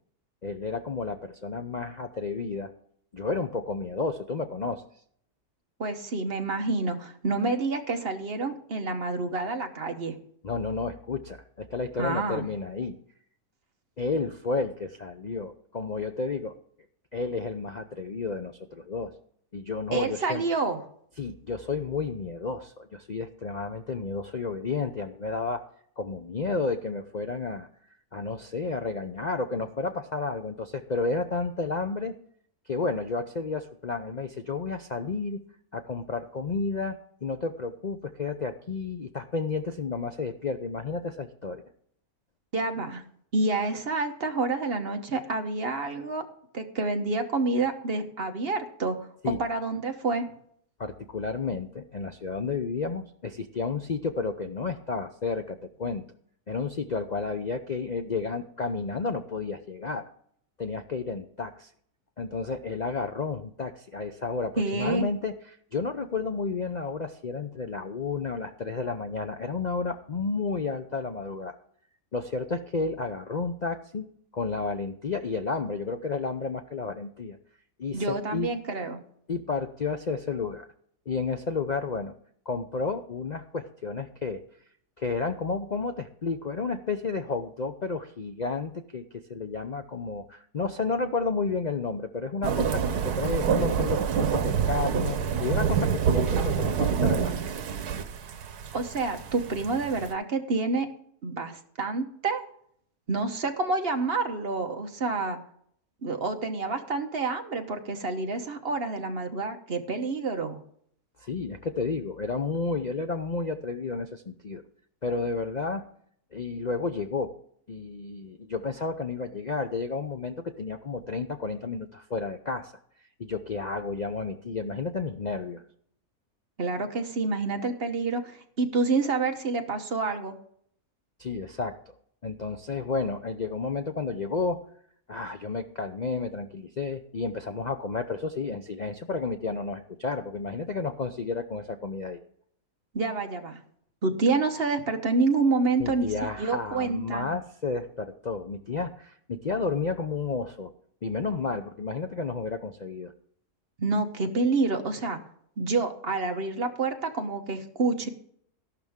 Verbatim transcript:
Él era como la persona más atrevida. Yo era un poco miedoso, tú me conoces. Pues sí, me imagino. No me digas que salieron en la madrugada a la calle. No, no, no, escucha, es que la historia no Ah, termina ahí. Él fue el que salió. Como yo te digo, él es el más atrevido de nosotros dos. Y yo no, él yo siempre, salió. sí, yo soy muy miedoso. Yo soy extremadamente miedoso y obediente. A mí me daba como miedo de que me fueran a, a no sé, a regañar o que nos fuera a pasar algo. Entonces, pero era tanta el hambre que bueno, yo accedí a su plan. Él me dice, yo voy a salir a comprar comida y no te preocupes, quédate aquí y estás pendiente si mi mamá se despierta. Imagínate esa historia. Ya va. Y a esas altas horas de la noche había algo de que vendía comida de abierto. ¿O Sí, para dónde fue? particularmente en la ciudad donde vivíamos existía un sitio, pero que no estaba cerca, te cuento. Era un sitio al cual había que ir, eh, llegar, caminando no podías llegar, tenías que ir en taxi. Entonces él agarró un taxi a esa hora ¿Qué? aproximadamente, yo no recuerdo muy bien la hora, si era entre la una o las tres de la mañana, era una hora muy alta de la madrugada. Lo cierto es que él agarró un taxi con la valentía y el hambre, yo creo que era el hambre más que la valentía, y, Yo se, y también creo. y partió hacia ese lugar. Y en ese lugar, bueno, compró unas cuestiones que, que eran, ¿cómo, cómo te explico? Era una especie de hot dog, pero gigante, que, que se le llama como, no sé, no recuerdo muy bien el nombre, pero es una cosa que se trae con los trozos de carne y una cosa que como que hace una papita relajada. O sea, tu primo de verdad que tiene bastante, no sé cómo llamarlo, o sea, o tenía bastante hambre porque salir a esas horas de la madrugada, qué peligro. Sí, es que te digo, era muy, él era muy atrevido en ese sentido, pero de verdad, y luego llegó, y yo pensaba que no iba a llegar, ya llegaba un momento que tenía como treinta, cuarenta minutos fuera de casa, y yo, ¿qué hago? Llamo a mi tía, imagínate mis nervios. Claro que sí, imagínate el peligro y tú sin saber si le pasó algo. Sí, exacto. Entonces, bueno, eh, llegó un momento cuando llegó, ah, yo me calmé, me tranquilicé, y empezamos a comer, pero eso sí, en silencio para que mi tía no nos escuchara, porque imagínate que nos consiguiera con esa comida ahí. Ya va, ya va. Tu tía no se despertó en ningún Mi momento ni se tía dio cuenta. jamás se despertó. Mi tía, mi tía dormía como un oso. Y menos mal, porque imagínate que nos hubiera conseguido. No, qué peligro. O sea, yo al abrir la puerta como que escuché.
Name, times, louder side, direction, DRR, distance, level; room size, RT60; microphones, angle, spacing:
voice 1, 0.4-2.7 3.1-4.8 10.4-13.0 14.0-16.5 17.1-19.1 19.5-20.4 21.2-25.6 26.0-27.7 28.1-32.2 32.7-35.4 35.7-41.6 49.2-49.4 50.8-56.0 56.5-60.1 60.6-61.7 62.2-65.3 65.7-71.6 72.1-77.4 77.8-78.5 79.3-80.7 81.1-82.1 82.5-84.4 85.0-97.4 111.2-114.6 115.0-115.9 116.3-117.3 117.7-122.7 123.2-125.6 131.2-131.8 132.2-134.6 135.1-142.2 145.8-150.7 151.0-153.1, left 4 dB, 60° left, 7 dB, 0.4 m, -31 dB
voice 2, 5.8-10.2 12.0-12.5 19.9-20.8 42.5-43.0 43.3-46.2 46.5-49.0 49.3-50.3 64.6-65.0 77.9-79.0 98.7-100.9 101.2-102.4 103.1-105.4 106.0-110.6 126.6-130.3 142.9-143.6 144.0-146.1 146.4-147.3 153.8-155.2 155.6-158.1, right 3 dB, 40° right, 5 dB, 1.3 m, -28 dB
sound 1, 92.4-100.1, right 7 dB, 85° right, 1.5 m, -27 dB
13.0 x 12.0 x 3.6 m, 0.65 s
omnidirectional pair, 1.6 m